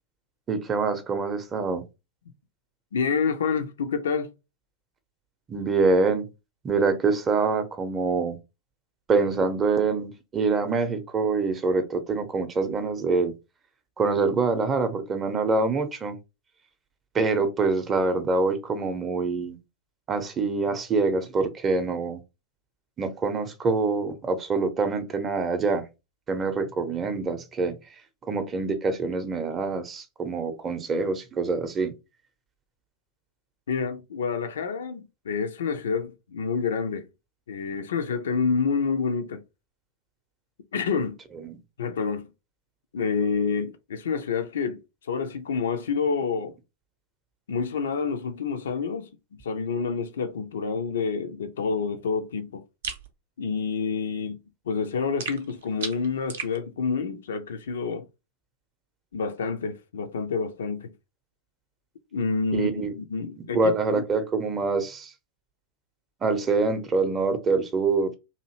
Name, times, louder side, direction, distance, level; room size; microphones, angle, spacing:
voice 1, 0.5-1.8 5.5-6.3 6.6-8.4 9.1-13.3 14.0-16.2 17.1-19.6 20.1-22.2 23.0-25.8 26.3-27.8 28.3-31.9 41.4-41.6 62.5-62.9 63.4-65.1 66.2-68.1, right 4 dB, 25° right, 0.6 m, -25 dB
voice 2, 2.9-4.3 33.7-37.1 37.5-39.4 40.7-41.2 41.8-42.3 42.9-44.8 45.1-46.5 47.5-49.1 49.4-52.6 53.4-54.4 54.7-58.1 59.1-60.9 62.1-64.0, left 5 dB, 65° left, 0.4 m, -28 dB
sound 1, 52.8-53.1 55.2-56.6, right 6 dB, 60° right, 0.6 m, -35 dB
2.8 x 2.6 x 2.8 m
figure-of-eight pair, 90°, 0 cm